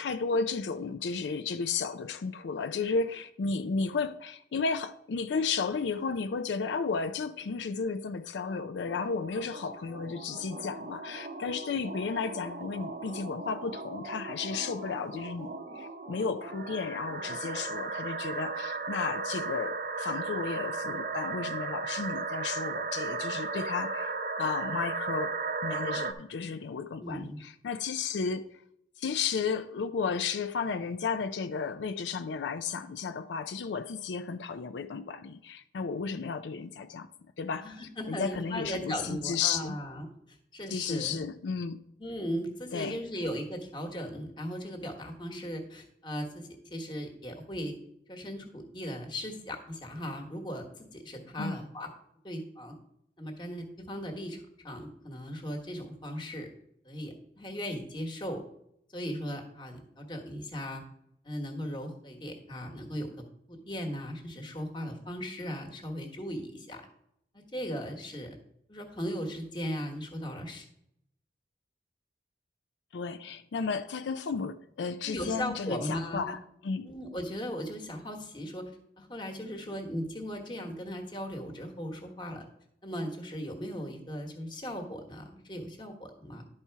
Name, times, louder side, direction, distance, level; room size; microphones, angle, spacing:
voice 1, 0.0-24.1 24.4-25.3 25.6-28.5 29.0-37.1 37.4-37.8 38.1-39.7 40.7-41.8 42.7-43.0 51.4-51.6 72.9-76.9, left 5 dB, 85° left, 0.4 m, -33 dB
sound 1, 8.5-26.1, right 3 dB, 45° right, 0.7 m, -36 dB
voice 2, 27.0-27.4 37.6-41.2 42.0-47.7 48.1-51.9 52.2-52.7 53.2-56.5 56.8-58.4 58.9-60.8 61.2-66.8 67.3-68.4 68.7-70.7 75.0-76.3 76.8-78.7 79.0-82.4 82.8-86.4, equal, 25° left, 1.2 m, -38 dB
11.0 x 4.3 x 4.6 m
head